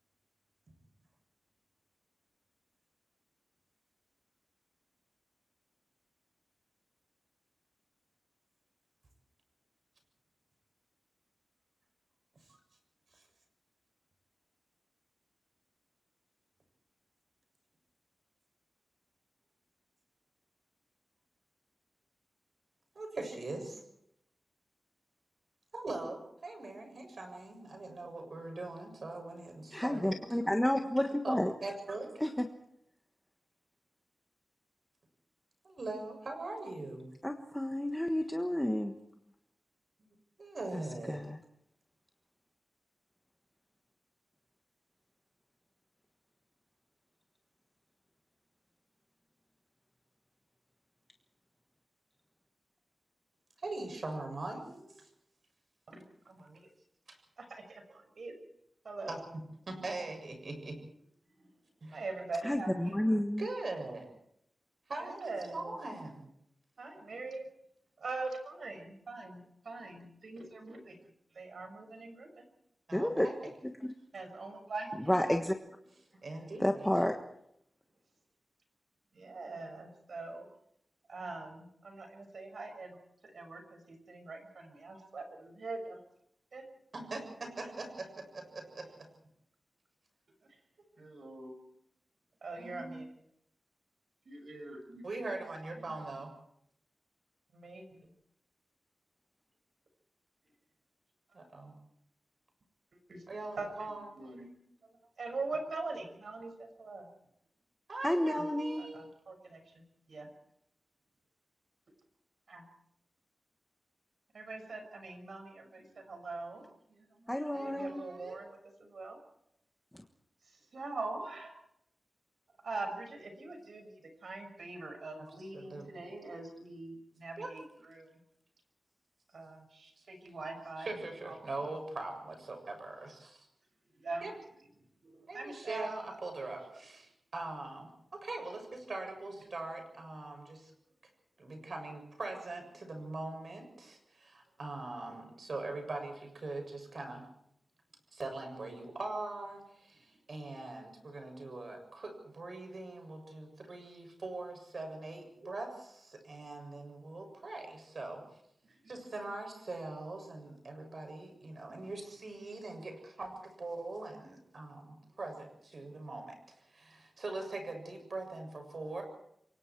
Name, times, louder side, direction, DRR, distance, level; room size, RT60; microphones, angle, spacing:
voice 1, 22.9-23.8 25.7-30.2 31.2-32.1 35.6-37.1 40.4-41.2 53.6-55.1 57.1-57.2 59.1-59.2 59.7-60.8 61.8-62.1 63.4-64.1 64.9-66.3 72.9-73.3 76.2-76.9 86.9-88.9 92.6-93.0 95.0-96.3 101.3-101.7 103.3-104.1 107.9-109.0 117.5-118.4 125.2-126.1 127.4-127.5 130.0-130.1 130.8-133.5 134.2-134.3 135.3-140.7 141.4-147.3 148.1-158.2 158.9-169.0, right 2 dB, 55° right, 4 dB, 7.2 m, -42 dB
voice 2, 29.7-31.5 32.2-32.5 37.2-39.0 41.1-41.4 62.4-63.5 72.9-73.3 73.6-73.9 75.1-75.6 76.6-77.2 108.0-108.9 117.3-118.0 119.9-120.0, left 1 dB, 5° left, 4 dB, 1.4 m, -31 dB
voice 3, 55.9-56.7 57.4-58.3 58.8-59.1 61.4-61.5 61.9-63.0 65.0-65.6 66.8-67.5 68.0-71.0 71.3-72.5 74.1-75.4 79.1-80.4 81.1-83.0 83.2-86.0 86.5-86.6 91.0-91.6 92.4-93.1 94.3-95.0 95.9-96.0 97.5-98.1 103.1-103.2 103.6-103.9 104.2-104.5 105.2-107.1 108.9-109.8 110.1-110.3 112.5-112.6 114.3-119.2 120.7-121.5 122.6-128.2 129.3-130.9 131.3-131.4 134.0-134.3 135.0-135.9 155.4-155.5, right 3 dB, 70° right, 5 dB, 6.2 m, -43 dB
29.0 x 23.5 x 4.7 m, 0.74 s
wide cardioid pair, 125°, 0 cm